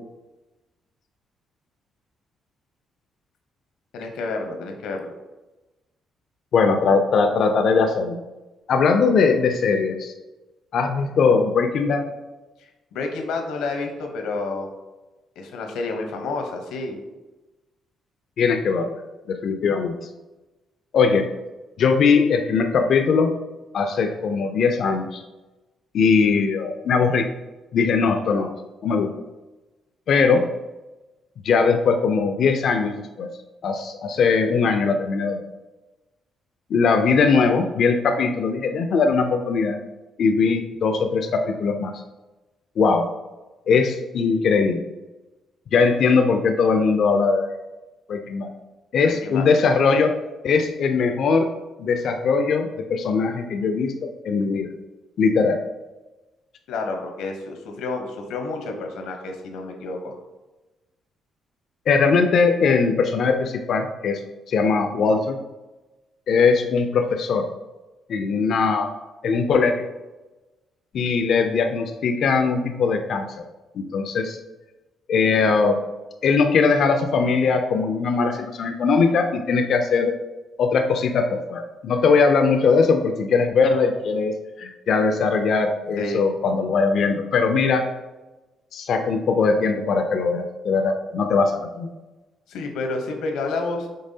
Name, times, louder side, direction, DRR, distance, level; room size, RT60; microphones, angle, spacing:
voice 1, 3.9-5.1 12.6-14.7 15.4-17.0 49.0-49.5 56.7-60.1 86.0-86.3 92.5-93.9, left 3 dB, 85° left, 3 dB, 0.7 m, -30 dB
voice 2, 6.5-8.2 8.7-10.1 10.7-12.1 18.4-19.0 19.3-20.0 20.9-21.3 21.8-23.3 23.7-25.2 25.9-27.3 27.7-28.5 28.8-29.1 30.1-30.5 31.4-33.3 33.6-35.4 36.7-39.8 40.2-41.9 42.8-43.1 43.7-44.8 45.7-47.5 48.1-48.5 48.9-50.2 50.4-51.5 51.8-54.7 55.2-55.6 61.9-64.2 64.5-65.4 66.3-67.5 68.1-68.9 69.2-69.9 70.9-73.4 73.7-74.4 75.1-75.8 76.2-80.1 80.6-87.9 88.7-91.9, left 5 dB, 65° left, 6 dB, 0.4 m, -20 dB
5.3 x 3.4 x 2.7 m, 1.1 s
cardioid pair, 90°, 0 cm